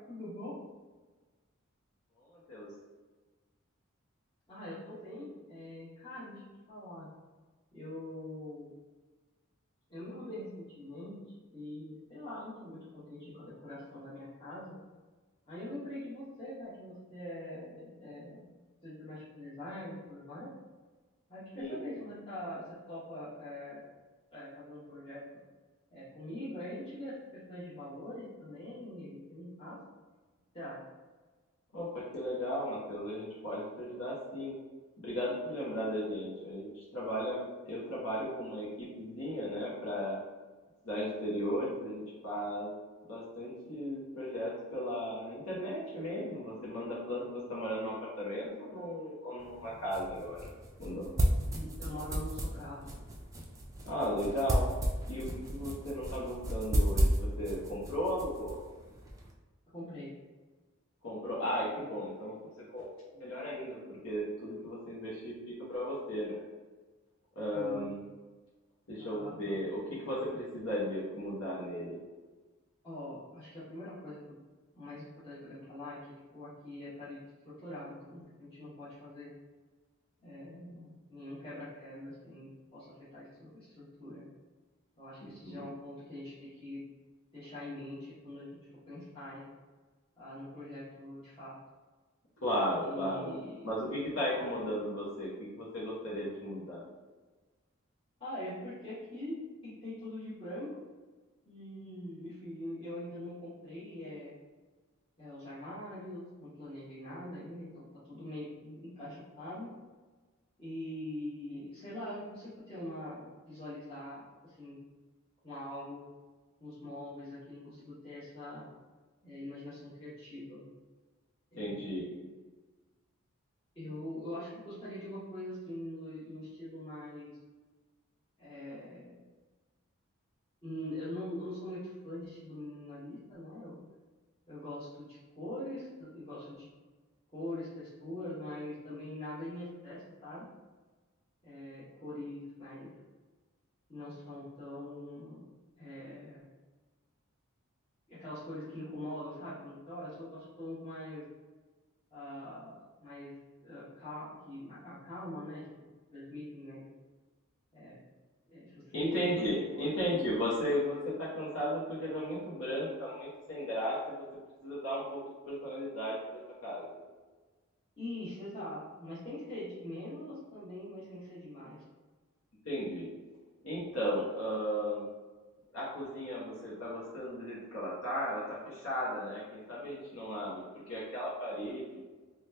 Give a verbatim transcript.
Tudo bom? Bom, Matheus. Ah, eu tô bem. É, cara, deixa eu te falar. Eu, eu me mudei recentemente e, sei lá, não tô muito contente com a decoração da minha casa. Aí eu lembrei de você, né, que você é, é, você mexe com design e tudo mais. Aí eu queria saber se Sim. você tá, você topa é, é, fazer um projeto é, comigo. Aí a gente vê essas questões de valores também e você me passa. O que você acha? Opa, que legal, Matheus. A gente pode te ajudar sim. Obrigado por lembrar da gente. A gente trabalha, eu trabalho com uma equipezinha, né, para design de exteriores. A gente faz bastante projetos pela internet mesmo. Você manda planta, você está morando num apartamento ou, num, ou numa casa agora? Mudou. Eu moro no Socarrado. Ah, legal. E o que que você não está gostando hoje? Você comprou ou alugou? Comprei. Comprou? Ai, que bom. Então, se você com... melhor ainda, porque tudo que você investir fica para você, né? Sim. Deixa eu Ah, ah, ver. O que que você precisaria mudar nele? ó, acho que a primeira coisa que eu, o mais importante que eu devo falar é que, tipo, aqui é parede estrutural, então a gente não pode fazer é, nenhum quebra-quebra, assim, que possa afetar a estru- estrutura. Eu acho que esse já é um Uhum. ponto que a gente tem que deixar em mente quando a gente for pensar em, ah, no projeto de fato. Claro, claro. E, Mas o que que tá incomodando você? O que que você gostaria de mudar? ah, é porque aqui pintei tudo de branco e, enfim, eu ainda não comprei é, é, os armários, não planejei nada ainda, então tá tudo meio que encaixotado. E, sei lá, eu não consigo ter uma, visualizar, assim, com algo, com os móveis aqui, não consigo ter essa é, imaginação criativa. É, Entendi. eu, eu acho que eu gostaria de uma coisa, assim, no, no estilo mais... é, hum, eu não, eu não sou muito fã de estilo minimalista, né? Eu, eu gosto de cores, eu gosto de cores, texturas, mas também nada em excesso, sabe? É, cores mais que não são tão é, aquelas cores que incomodam, sabe? Quando você olha, eu gosto de tons mais ah, mais ah, cal que ma- a calma, né? Tipo, que transmitem mais é, é, sossego, Entendi, coisa. entendi. Você você tá cansado porque tá muito branco, tá muito sem graça e você precisa dar um pouco de personalidade para sua casa. Isso, exato. Mas sem ser de menos também, mas sem ser demais. Entendi. Então, ahn, a cozinha, você tá gostando do jeito que ela tá? Ela tá fechada, né? Quem sabe a gente não abre, porque aquela parede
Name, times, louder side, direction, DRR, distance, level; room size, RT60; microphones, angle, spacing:
voice 1, 0.1-0.6 4.5-6.4 6.7-7.1 7.7-8.7 9.9-14.8 15.5-18.4 18.8-20.5 21.3-22.6 22.9-23.8 24.3-25.2 25.9-29.8 30.5-30.8 51.5-52.9 59.7-60.1 67.5-67.9 69.0-69.5 72.8-74.3 74.7-77.2 77.4-79.3 80.2-84.2 85.0-86.8 87.3-88.5 88.8-89.5 90.2-91.5 92.8-93.7 98.2-100.8 101.5-104.3 105.2-109.7 110.6-114.8 115.4-116.0 116.6-118.6 119.2-120.6 121.5-122.3 123.7-127.4 128.4-129.2 130.6-133.8 134.5-136.7 137.3-140.5 141.4-142.9 143.9-145.5 145.8-146.4 148.1-151.2 152.1-153.4 153.6-155.6 156.1-156.9 157.7-158.0 158.5-159.4 159.7-159.9 168.0-171.8, left 1 dB, 25° left, -14 dB, 0.9 m, -43 dB
voice 2, 2.2-2.7 21.6-21.8 31.7-34.5 35.0-37.4 37.6-40.2 40.8-42.7 43.0-50.5 50.8-51.1 53.8-54.7 55.1-58.6 61.0-62.9 63.2-66.4 67.4-68.0 68.9-72.0 85.2-85.6 92.4-93.4 93.6-96.8 121.6-122.1 158.9-164.0 164.6-165.2 165.5-166.2 166.6-167.0 172.6-173.1 173.6-175.1 175.7-181.8, equal, 70° left, -7 dB, 0.8 m, -35 dB
sound 1, 49.4-59.3, equal, 15° right, 0.3 m, -33 dB
2.9 x 2.3 x 3.2 m, 1.3 s
head